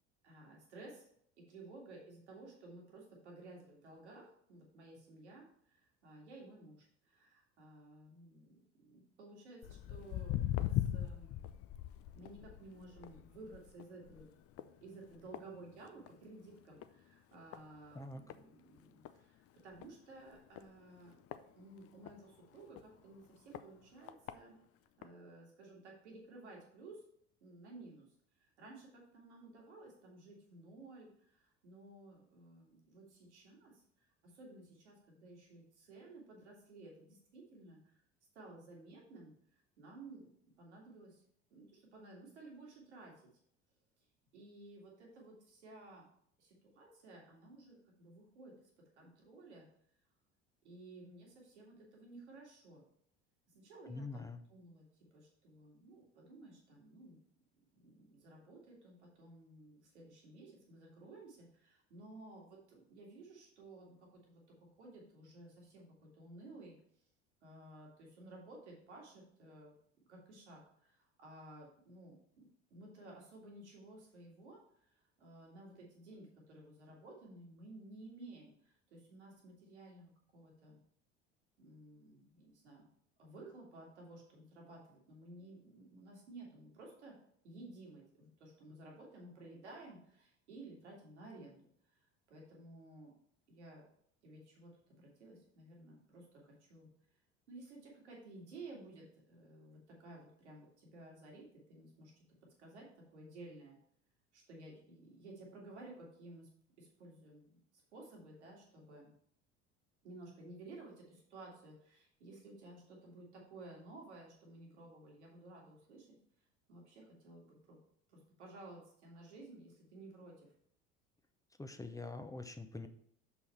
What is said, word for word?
а, стресс и тревога из-за того, что мы просто погрязли в долгах. Вот моя семья, а, я и мой муж. А, Получается, что с, э, мы никак не можем выбраться из этой, из этой долговой ямы по кредиткам, а, Так. потому что а, м, у моего супруга как-то не совсем получается, э, скажем так, перекрывать плюс м, на минус. Раньше как-то нам удавалось там жить в ноль, но э, вот сейчас, особенно сейчас, когда еще и цены подросли, это действительно стало заметным, нам понадобилось, ну, не то, что понадобилось, мы стали больше тратить. И вот эта вот вся ситуация, она уже как бы выходит из-под контроля, и мне совсем от этого нехорошо. Сначала я так Понимаю. думала, типа, что, ну, подумаешь, там, ну, м, заработает он потом в следующий месяц, мы закроемся. Но вот я вижу, что он какой-то вот такой ходит, уже совсем какой-то унылый. А, то есть он работает, пашет, э, как и шаг. А, ну, мы-то особо ничего своего э, на вот эти деньги, которые вот заработаны, мы не имеем. То есть у нас материального какого-то, м, я не знаю, выхлопа от того, что он зарабатывает, но мы не, у нас нет. Мы просто едим эти- то, что мы заработаем, мы проедаем или тратим на аренду. Поэтому я тебе чего тут обратилась? Наверное, просто хочу... Ну, если у тебя какая-то идея будет, э, вот такая вот прям вот тебя озарит, и ты мне сможешь что-то подсказать такое отдельное, что я, я тебе проговорю, какие мы сп- используем способы, да, чтобы немножко нивелировать эту ситуацию. Если у тебя что-то будет такое новое, что мы не пробовали, я буду рада услышать. Но вообще хотела бы про- просто пожаловаться тебе на жизнь, если ты не против. Слушай, я очень понимаю.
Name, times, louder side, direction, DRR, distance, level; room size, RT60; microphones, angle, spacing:
voice 1, 0.2-1.1 1.5-11.4 12.1-14.3 14.8-21.2 21.6-24.6 25.0-27.0 27.4-38.0 38.3-41.2 41.5-43.3 44.3-46.0 46.4-48.5 48.9-49.7 50.6-52.8 53.5-54.2 54.5-57.2 57.7-66.8 67.4-69.8 70.1-80.8 81.6-82.9 83.2-87.2 87.4-93.1 93.5-93.8 94.2-96.9 97.5-102.1 102.6-103.8 104.3-106.5 106.8-107.6 107.9-109.1 110.0-116.2 116.7-117.8 118.1-120.5, right 2 dB, 85° right, -2 dB, 2.1 m, -55 dB
Walk footsteps, 9.6-16.3 16.6-17.0 17.5-17.6 18.3-18.4 18.8-18.9 19.0-19.1 19.7-19.9 20.6-22.1 22.7-22.8 23.5-23.6 24.1-24.3 25.0-25.1, left 12 dB, 45° left, 0.6 m, -40 dB
voice 2, 53.9-54.4 121.6-122.9, left 3 dB, 10° left, 7 dB, 0.7 m, -44 dB
6.4 x 5.5 x 4.3 m, 0.66 s
hypercardioid pair, 70°, 34 cm